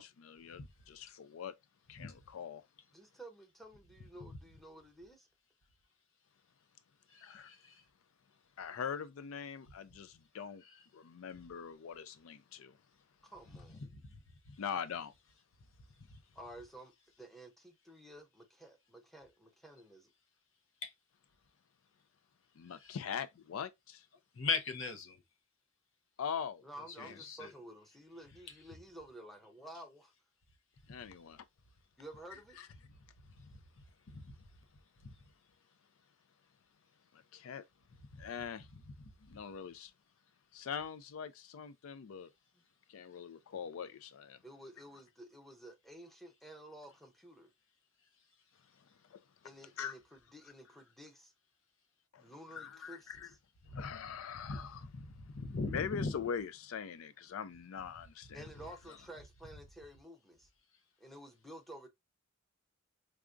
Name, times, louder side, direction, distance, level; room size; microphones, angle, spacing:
voice 1, 0.0-1.5 1.9-2.6 7.2-7.5 8.6-10.6 10.9-12.7 14.6-15.1 22.6-24.0 26.2-26.6 27.0-27.2 30.9-31.4 32.6-32.7 37.3-37.6 38.2-38.7 39.3-39.9 40.5-42.3 42.9-44.4 49.1-49.2 49.8-50.0 52.1-52.2 52.5-53.3 53.7-54.8 55.7-58.4, left 7 dB, 90° left, 0.4 m, -42 dB
voice 2, 2.9-5.3 13.2-13.8 16.3-20.1 26.6-30.1 32.0-32.6 44.4-47.5 49.4-50.0 50.3-51.3 52.2-53.3 58.3-60.5 61.0-61.9, right 1 dB, ahead, 0.6 m, -52 dB
voice 3, 7.1-7.8 13.8-14.2 14.5-14.6 20.8-20.9 22.7-22.9 24.3-25.2 27.0-27.5 33.5-33.6 34.1-34.3 53.7-53.9 54.4-56.1, left 4 dB, 70° left, 0.8 m, -39 dB
4.7 x 2.3 x 2.5 m
head